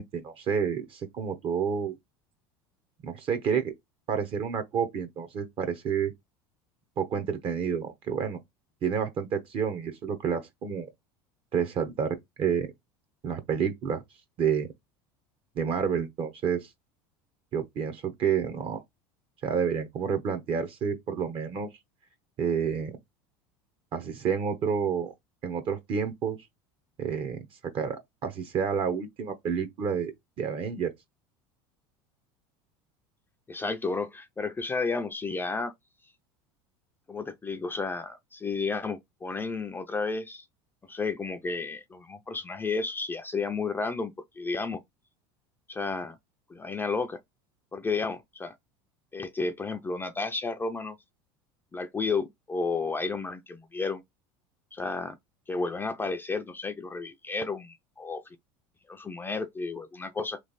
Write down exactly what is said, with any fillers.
no sé, ese es como todo, no sé, quiere que- parecer una copia, entonces parece poco entretenido, aunque bueno, tiene bastante acción y eso es lo que le hace como resaltar eh, las películas de, de Marvel. Entonces, yo pienso que no, o sea, deberían como replantearse por lo menos, eh, así sea en otro, en otros tiempos, eh, sacar, así sea la última película de, de Avengers. Exacto, bro. Pero es que, o sea, digamos, si ya, ¿cómo te explico? O sea, si, digamos, ponen otra vez, no sé, como que los mismos personajes y eso, sí ya sería muy random, porque, digamos, o sea, una vaina loca. Porque, digamos, o sea, este, por ejemplo, Natasha Romanoff, Black Widow o Iron Man que murieron, o sea, que vuelvan a aparecer, no sé, que lo revivieron o fingieron su muerte o alguna cosa.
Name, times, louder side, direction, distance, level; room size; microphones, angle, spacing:
voice 1, 0.0-1.9 3.0-3.7 4.1-6.1 7.0-8.4 8.8-10.9 11.5-12.7 13.2-14.0 14.4-14.7 15.5-16.7 17.5-18.8 19.4-21.7 22.4-23.0 23.9-25.1 25.4-26.4 27.0-27.5 27.7-30.1 30.4-30.9, right 7 dB, 45° right, 0.9 m, -29 dB
voice 2, 33.5-35.7 37.1-40.5 40.9-44.8 45.7-46.2 46.5-47.2 47.7-48.5 49.1-51.0 51.7-54.0 54.7-55.2 55.5-58.2 58.9-60.4, left 4 dB, 15° left, 0.5 m, -32 dB
3.2 x 2.8 x 4.0 m
supercardioid pair, 100°, 13 cm